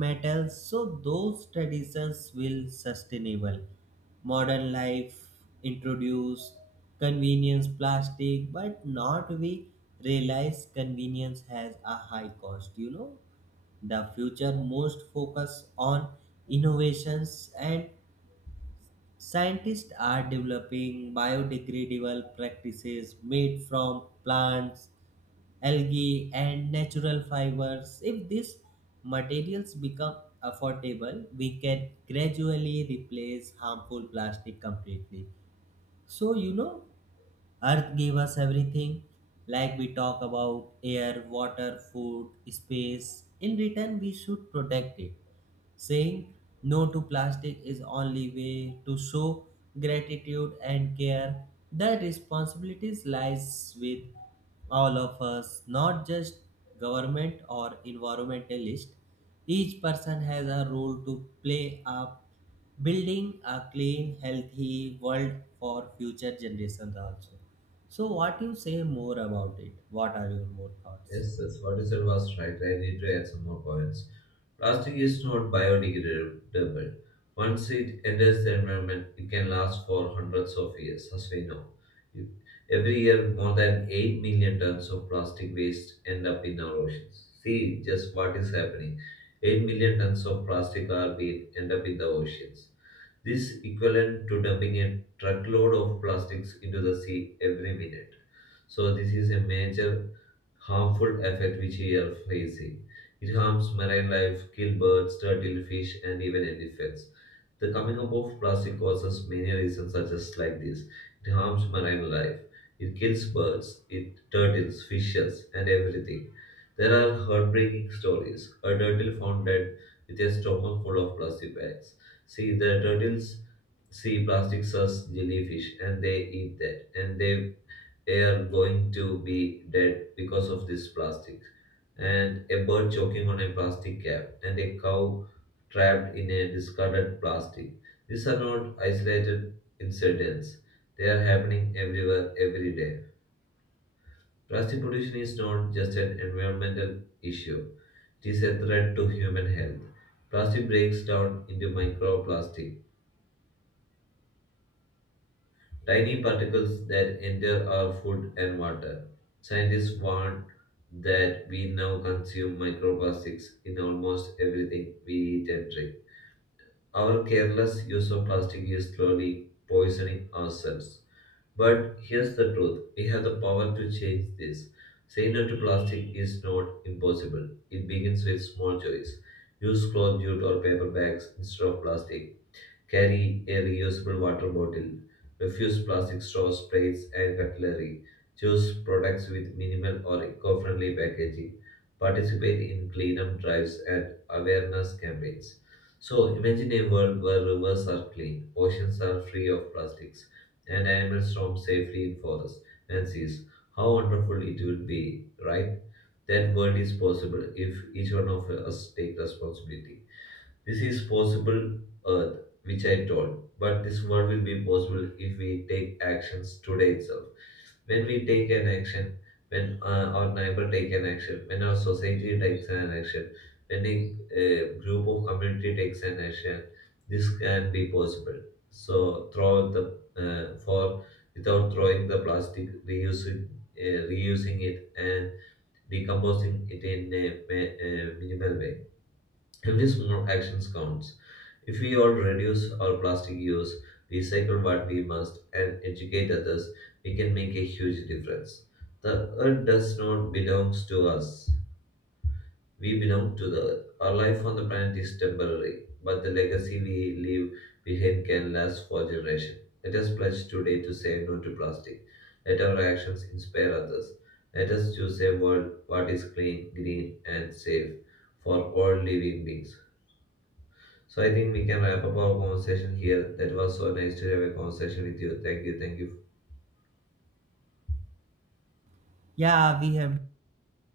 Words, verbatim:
metals, so those traditions will sustainable. Modern life introduce convenience plastic, but not we realize convenience has a high cost, you know. The future most focus on innovations, and scientists are developing biodegradable practices made from plants, algae, and natural fibers. If these materials become affordable, we can gradually replace harmful plastic completely. So, you know, Earth gave us everything, like we talk about air, water, food, space. In return, we should protect it. Saying no to plastic is only way to show gratitude and care. The responsibilities lies with all of us, not just government or environmentalist. Each person has a role to play up building a clean, healthy world for future generations also. So, what you say more about it? What are your more thoughts? Yes, yes, what you said was right. I need to add some more points. Plastic is not biodegradable. Once it enters the environment, it can last for hundreds of years, as we know. You- Every year, more than eight million tons of plastic waste end up in our oceans. See just what is happening. eight million tons of plastic are being end up in the oceans. This equivalent to dumping a truckload of plastics into the sea every minute. So this is a major harmful effect which we are facing. It harms marine life, kill birds, turtle, fish, and even elephants. The coming up of plastic causes many reasons such as like this. It harms marine life. It kills birds, it turtles, fishes, and everything. There are heartbreaking stories. A turtle found dead with a stomach full of plastic bags. See, the turtles see plastics as jellyfish and they eat that, and they are going to be dead because of this plastic. And a bird choking on a plastic cap, and a cow trapped in a discarded plastic. These are not isolated incidents, they are happening everywhere, every day. Plastic pollution is not just an environmental issue, it is a threat to human health. Plastic breaks down into microplastic, tiny particles that enter our food and water. Scientists warn that we now consume microplastics in almost everything we eat and drink. Our careless use of plastic is slowly poisoning ourselves. But here's the truth, we have the power to change this. Saying no to plastic is not impossible. It begins with small choice. Use cloth, jute, or paper bags instead of plastic. Carry a reusable water bottle. Refuse plastic straws, plates, and cutlery. Choose products with minimal or eco friendly packaging. Participate in cleanup drives and awareness campaigns. So, imagine a world where rivers are clean, oceans are free of plastics, and animals roam safely in forests and seas. How wonderful it would be, right? That world is possible if each one of us take responsibility. This is possible earth, which I told, but this world will be possible if we take actions today itself. When we take an action, when uh, our neighbor take an action, when our society takes an action, when a, a group of community takes an action, this can be possible. So throw the uh, for without throwing the plastic, reusing uh, reusing it and decomposing it in a, ma- a minimal way. Every small actions counts. If we all reduce our plastic use, recycle what we must, and educate others, we can make a huge difference. The earth does not belong to us. We belong to the earth. Our life on the planet is temporary, but the legacy we leave behind can last for generations. Let us pledge today to say no to plastic. Let our actions inspire others. Let us choose a world what is clean, green, and safe for all living beings. So I think we can wrap up our conversation here. That was so nice to have a conversation with you. Thank you. Thank you. Yeah, we have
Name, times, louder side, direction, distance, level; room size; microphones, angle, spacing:
voice 1, 0.0-3.6 4.2-5.1 5.6-6.5 7.0-9.7 10.0-13.2 13.8-16.1 16.5-17.9 19.2-24.7 25.6-28.5 29.0-35.3 36.1-36.8 37.6-39.0 39.5-45.1 45.8-46.3 46.6-49.4 49.7-51.4 51.7-54.0 54.7-56.3 56.8-58.8 59.5-62.2 62.8-67.2 67.9-71.0 279.4-280.2, right 3 dB, 40° right, 0.6 m, -30 dB
voice 2, 71.1-74.0 74.6-76.9 77.4-81.6 82.1-82.3 82.7-89.1 89.4-98.0 98.8-100.1 100.6-107.1 107.6-112.4 112.8-119.7 120.1-121.7 122.0-123.4 123.9-131.4 132.0-135.2 135.7-137.7 138.1-139.5 139.8-140.5 141.0-143.0 144.5-147.7 148.2-149.9 150.3-152.8 155.9-159.1 159.4-160.5 160.9-165.9 166.9-171.0 171.6-179.1 179.6-182.3 182.5-185.0 185.4-188.0 188.4-191.7 192.0-195.5 196.0-200.1 200.3-202.5 202.9-203.4 203.8-205.8 206.3-219.1 219.5-226.6 227.1-228.4 228.7-231.1 231.3-235.5 235.9-238.8 239.6-248.6 249.0-251.5 252.8-259.5 259.8-262.0 262.4-264.1 264.5-267.9 268.4-269.8 270.8-270.9 271.2-276.1, equal, 75° left, 3.2 m, -28 dB
9.6 x 7.1 x 2.3 m
head